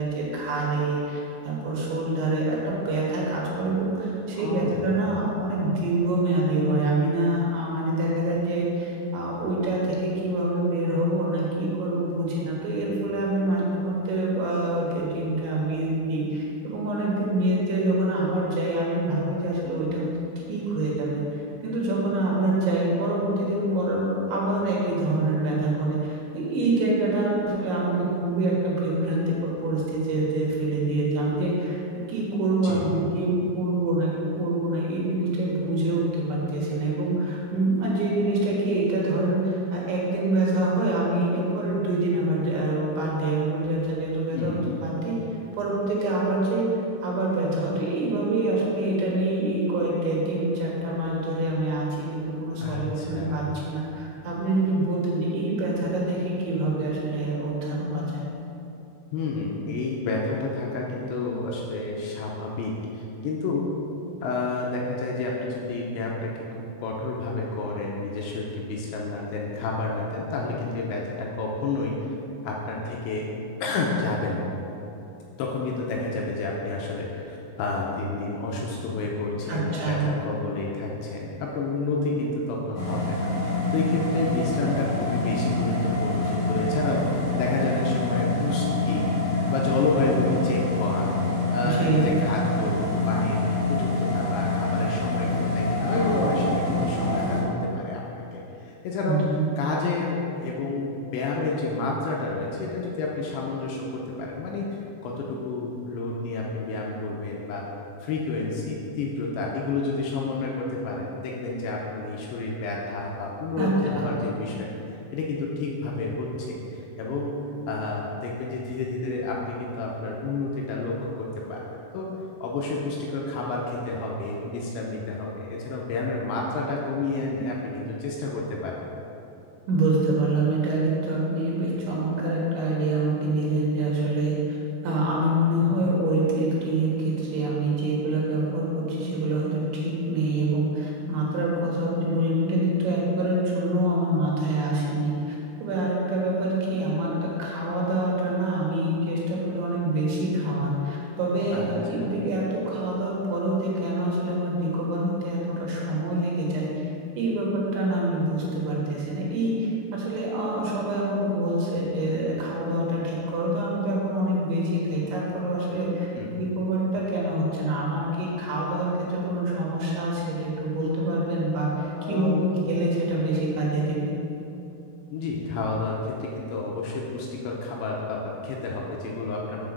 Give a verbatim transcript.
যে ঘাড়ে, তারপর শোল্ডারে একটা ব্যথা কাজ করে এবং সেই ব্যথাটা না অনেক দীর্ঘমেয়াদী হয়। আমি না আ মানে দেখা যায় যে আ ওইটা থেকে কিভাবে বের হবো না কি করব বুঝি না। তো এর ফলে আমি মাঝে মধ্যে আ যে জিমটা মিস দিই এবং অনেকদিন মিস দিয়ে যখন আবার যাই আমি ভাবি যে আসলে ওইটা হয়তো ঠিক হয়ে যাবে। কিন্তু যখন আবার যাই পরবর্তী দিন করার পর আবার একই ধরনের ব্যথা করে। তো এই জায়গাটা আসলে আমাকে খুবই একটা বিভ্রান্তিকর পরিস্থিতিতে ফেলে দিয়েছে। আমি যে কি করব? জি। আমি কি জিম করব নাকি করব না? এই জিনিসটাই বুঝে উঠতে পারতেছি না এবং উম আ যে জিনিসটা কি এটা ধরেন আ একদিন ব্যথা হয় আমি এ পরের দুই দিন আবার যা বাদ দেই। আমি বলি আচ্ছা যেহেতু ব্যথা হুম, হচ্ছে বাদ দেই। পরবর্তীতে আবার যাই, আবার ব্যথা হয়। তো এইভাবেই আসলে এটা নিয়ে এই কয়েকটা তিন চার টা মাস ধরে আমি আছি কিন্তু কোনো আচ্ছা। সলিউশন পাচ্ছি না। আপনি যদি বলতেন যে এই ব্যথাটা থেকে কিভাবে আসলে উদ্ধার হওয়া যায়? হুম, এই ব্যথাটা থাকা কিন্তু আসলে স্বাভাবিক। কিন্তু আ দেখা যায় যে আপনি যদি ব্যায়ামটাকে খুব কঠোরভাবে করেন, নিজের শরীরকে বিশ্রাম না দেন, খাবার না দেন, তাহলে কিন্তু এই ব্যথাটা কখনোই আপনার থেকে যাবে না। তখন কিন্তু দেখা যাবে যে আপনি আসলে আ দিন, দিন অসুস্থ হয়ে পড়ছেন, আচ্ছা, ব্যথার কবলেই থাকছেন। আপনার উন্নতি কিন্তু তখন হবে না। তো এই ক্ষেত্রে বিশ্রামটা খুবই বেশি গুরুত্বপূর্ণ। কিন্তু এছাড়াও দেখা যায় অনেক সময় পুষ্টি বা জলবায়ুগুলো চেক হওয়া, আ জি, দেখা যায় খাদ্য, পানির উপযুক্ততা বা খাবারের সময়গুলো দেখে নেওয়া, এগুলো অনেক সময় কিন্তু সহায়তা করতে পারে আপনাকে। এছাড়াও হুম, কাজের এবং ব্যায়ামের যে মাত্রাটা রয়েছে, এটা যদি আপনি সামঞ্জস্য করতে পারেন, মানে কতটুকু লোড নিয়ে আপনি ব্যায়াম করবেন বা ফ্রিকোয়েন্সি, তীব্রতা এগুলো যদি সমন্বয় করতে পারেন, দেখবেন যে আপনার এই শরীর ব্যথা বা পুনরুদ্ধার আচ্ছা, হওয়ার যে বিষয়টা, এটা কিন্তু ঠিকভাবে হচ্ছে এবং আ দেখবেন যে ধীরে, ধীরে আপনি কিন্তু আপনার উন্নতিটা লক্ষ্য করতে পারবেন। তো অবশ্যই পুষ্টিকর খাবার খেতে হবে, বিশ্রাম নিতে হবে। এছাড়াও ব্যায়ামের মাত্রাটা কমিয়ে এনে আপনি কিন্তু চেষ্টা করতে পারেন। বুঝতে পারলাম। এটা কিন্তু আপনি বেশ চমৎকার একটা আইডিয়া আমাকে দিলেন যে আসলে আ আমি মনে হয় ওয়েট লিফটিং এর ক্ষেত্রে আমি যেগুলা ব্যবহার করছি সেগুলো হয়তো ঠিক নেই এবং মাত্রার কথা আপনি বললেন এটা কিন্তু একবারের জন্যও আমার মাথায় আসেনি। তবে আরেকটা ব্যাপার কি আমার আ খাওয়া-দাওয়াটা না আমি চেষ্টা করি অনেক বেশি খাওয়ার। তবে আ আচ্ছা। এই বে এত খাওয়া-দাওয়ার পরেও যে কেন আসলে আমার রিকভার হতে এতটা সময় লেগে যায়, এই ব্যাপারটা না আমি বুঝতে পারতেছি না। এই আসলে আ সবাই আমাকে বলছে যে, "খাওয়া-দাওয়াটা ঠিক করো।" তো আমি তো এখন অনেক বেশি খাই। তারপরেও আসলে হুম। রিকভারটা কেন হচ্ছে না? আমার কি খাওয়া-দাওয়ার ক্ষেত্রে কোনো সমস্যা আছে? এটা একটু বলতে পারবেন? বা আম কিভাবে খেলে সেটা বেশি কাজে দিবে? জি, খাওয়া-দাওয়ার ক্ষেত্রে কিন্তু অবশ্যই পুষ্টিকর খাবার-দাবার খেতে হবে যেগুলো আপনার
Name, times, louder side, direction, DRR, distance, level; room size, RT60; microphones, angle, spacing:
voice 1, 0.0-21.2 21.6-31.8 32.1-45.2 45.5-46.7 47.0-58.3 79.5-80.0 91.6-92.1 99.1-99.5 113.6-114.1 129.7-134.6 134.8-145.4 145.6-156.9 157.2-166.1 166.4-174.2, right 1 dB, 70° right, -4 dB, 3.5 m, -26 dB
voice 2, 4.4-4.9 32.6-32.8 44.3-44.8 52.6-53.4 59.1-63.7 64.2-66.3 66.8-72.1 72.4-73.2 73.6-74.5 75.4-99.2 99.6-107.6 108.0-117.4 117.7-122.1 122.4-128.8 151.5-151.7 152.0-152.1 166.1-166.4 172.0-172.6 175.1-179.7, left 3 dB, 80° left, -2 dB, 2.9 m, -30 dB
Heizkörper groß, 82.7-97.4, left 2 dB, 40° left, 1.4 m, -26 dB
7.1 x 6.1 x 6.5 m, 2.9 s
omnidirectional pair, 5.8 m